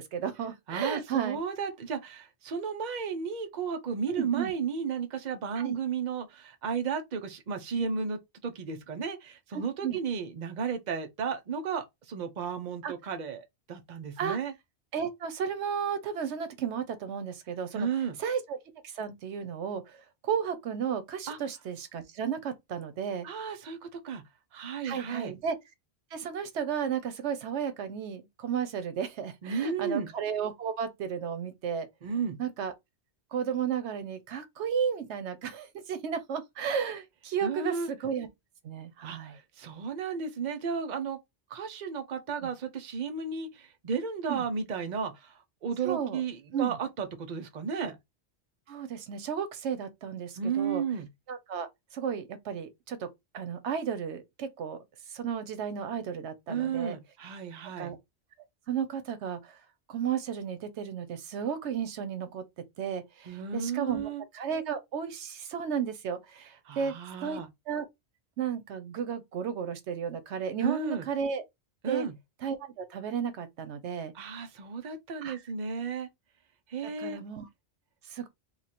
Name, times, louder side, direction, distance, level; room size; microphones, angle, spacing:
voice 1, 0.0-1.4 4.1-4.5 5.6-5.7 9.8-10.0 12.8-12.9 14.2-14.4 14.9-17.9 18.2-18.6 18.8-23.3 24.8-25.6 26.1-31.9 32.4-32.7 33.3-38.3 38.6-39.4 42.4-42.5 44.3-44.4 45.8-46.2 46.5-46.8 48.7-50.8 51.3-51.7 51.9-54.8 55.1-57.0 57.8-58.0 58.7-59.6 59.9-62.4 62.8-66.9 67.2-67.4 67.7-67.8 68.4-71.4 71.9-72.1 72.4-74.1 75.2-75.4 77.0-77.5 78.1-78.3, right 7 dB, 90° right, 1.0 m, -33 dB
voice 2, 0.7-14.5 17.7-18.2 21.3-21.4 23.2-24.2 24.5-25.3 29.4-30.1 32.0-32.4 37.4-37.9 39.0-41.2 41.5-48.0 50.4-51.1 56.5-57.9 63.3-64.2 66.7-67.5 70.6-71.1 71.8-72.1 74.1-76.1 76.7-77.2, right 6 dB, 45° right, 0.7 m, -33 dB
3.0 x 2.4 x 4.1 m
omnidirectional pair, 1.1 m